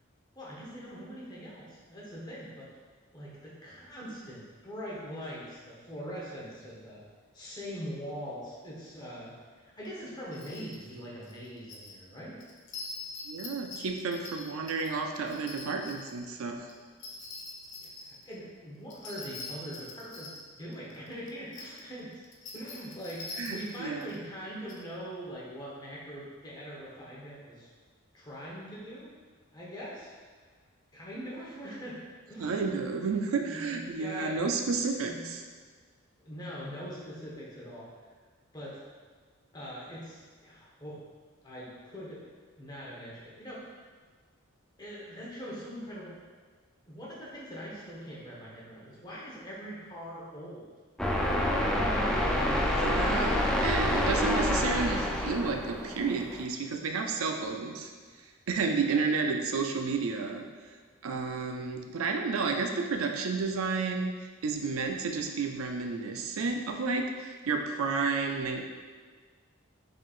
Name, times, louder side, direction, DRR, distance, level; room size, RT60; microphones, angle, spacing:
voice 1, 0.3-2.7 3.1-7.0 7.3-12.4 17.8-22.1 22.5-27.7 28.1-29.1 29.5-30.1 30.9-32.0 32.3-32.7 33.2-34.7 35.0-35.3 36.2-37.9 38.5-38.8 39.5-41.0 41.4-42.2 42.6-43.8 44.8-46.2 46.9-50.7 58.9-59.0, equal, 20° left, -6 dB, 1.0 m, -42 dB
sound 1, 9.9-10.0 10.3-11.0 11.2-11.9 12.4-16.1 16.7-18.3 18.9-21.8 22.1-24.2 24.7-24.8, left 3 dB, 60° left, 0.6 m, -44 dB
voice 2, 13.3-16.7 23.4-24.1 32.4-35.4 52.8-57.9 58.5-60.8 61.0-64.1 64.4-68.6, right 4 dB, 85° right, 4 dB, 0.4 m, -31 dB
sound 2, 51.0-56.4, left 1 dB, 5° left, 0.3 m, -27 dB
5.2 x 3.8 x 2.4 m, 1.5 s
head